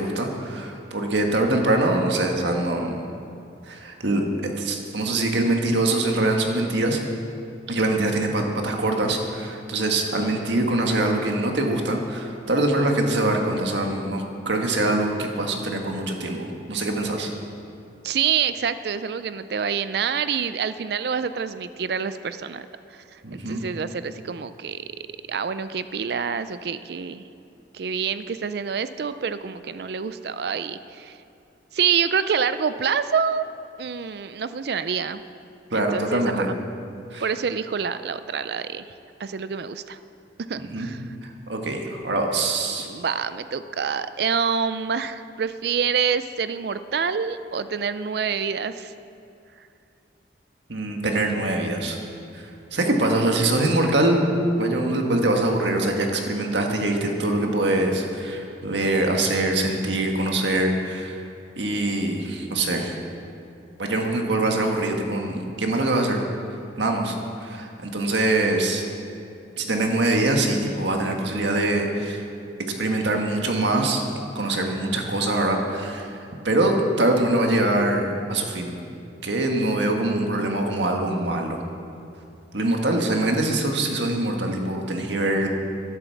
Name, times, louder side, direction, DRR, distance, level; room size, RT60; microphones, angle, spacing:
voice 1, 0.0-3.0 3.7-4.2 4.6-7.0 7.7-17.3 23.2-23.6 35.7-36.5 37.1-37.2 40.6-40.9 41.2-42.9 50.7-52.0 52.3-52.4 52.7-54.3 54.6-61.2 61.6-63.0 63.8-66.2 66.8-68.8 69.6-72.2 72.8-74.0 74.3-76.1 76.4-78.7 79.2-81.6 82.5-85.5, right 2 dB, 75° right, 2 dB, 1.7 m, -23 dB
voice 2, 18.0-22.7 22.9-24.8 25.3-27.2 27.7-31.2 31.7-33.4 33.8-35.2 35.7-36.5 37.2-38.8 39.2-40.0 40.5-41.1 42.8-48.9 53.2-53.5, right 6 dB, 60° right, 12 dB, 0.4 m, -27 dB
11.5 x 11.0 x 7.1 m, 2.6 s
head